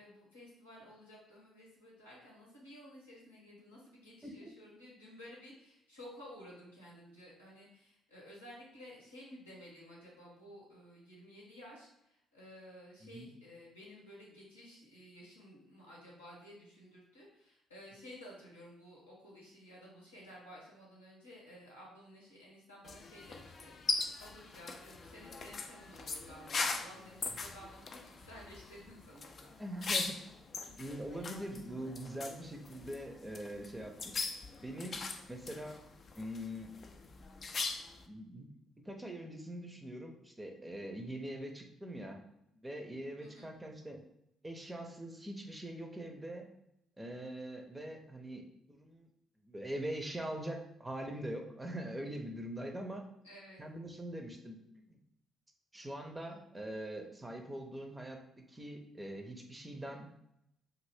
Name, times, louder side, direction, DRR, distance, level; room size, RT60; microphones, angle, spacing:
voice 1, 0.0-29.5 30.7-30.8 43.2-43.5 53.2-53.6, equal, 85° left, -6 dB, 0.8 m, -54 dB
sound 1, 22.8-38.1, left 4 dB, 40° left, 0.3 m, -41 dB
voice 2, 29.6-30.2 30.8-34.1 34.6-35.8 36.1-36.7 38.1-38.5 38.8-42.2 42.6-44.0 44.4-46.5 47.0-48.4 48.7-49.1 49.4-53.0 53.6-55.0 55.7-60.1, right 1 dB, 15° right, 2 dB, 0.5 m, -43 dB
2.6 x 2.5 x 3.2 m, 0.80 s
figure-of-eight pair, 45°, 0 cm